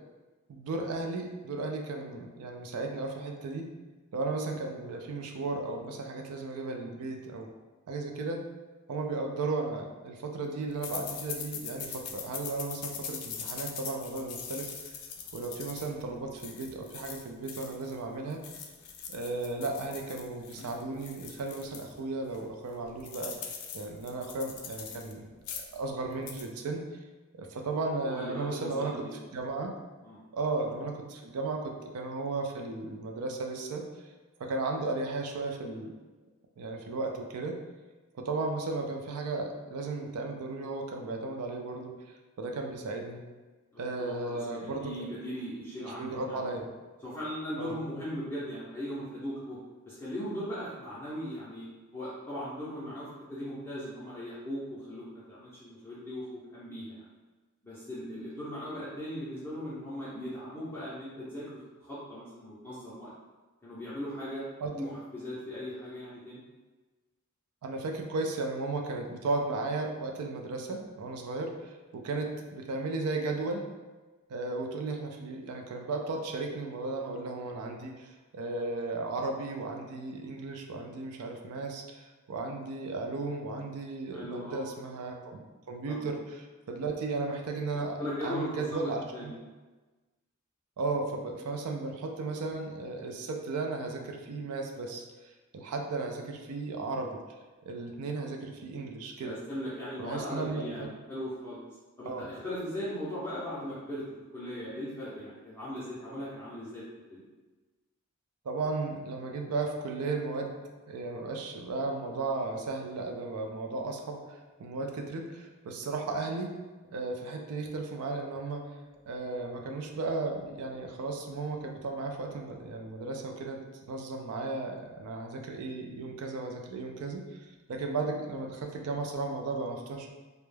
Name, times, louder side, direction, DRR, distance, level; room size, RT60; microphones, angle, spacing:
voice 1, 0.5-3.7 4.1-7.5 7.9-8.4 8.9-14.9 15.3-18.4 19.1-26.8 27.3-29.7 30.3-33.8 34.4-36.0 36.6-37.6 38.1-43.2 43.8-45.0 45.8-46.7 47.6-47.8 64.6-64.7 67.6-73.6 74.3-89.3 90.8-95.0 95.5-97.2 97.6-99.4 100.0-100.9 102.0-102.3 108.4-110.6 110.9-116.6 116.9-118.7 119.1-130.1, right 3 dB, 75° right, 3 dB, 0.4 m, -35 dB
sound 1, 10.8-18.0 18.3-21.9 22.3-22.4 22.7-25.1 25.4-25.8 26.1-26.5, left 7 dB, 90° left, 0.4 m, -42 dB
voice 2, 28.0-29.1 30.0-30.2 43.7-46.4 47.0-49.6 49.8-51.7 51.9-56.3 56.5-57.1 57.6-63.1 63.6-64.4 64.8-66.4 84.1-84.7 85.9-86.0 88.0-89.4 99.2-101.6 102.0-104.0 104.3-106.8 107.1-107.2, equal, 10° left, -10 dB, 0.4 m, -38 dB
2.2 x 2.0 x 3.1 m, 1.2 s
head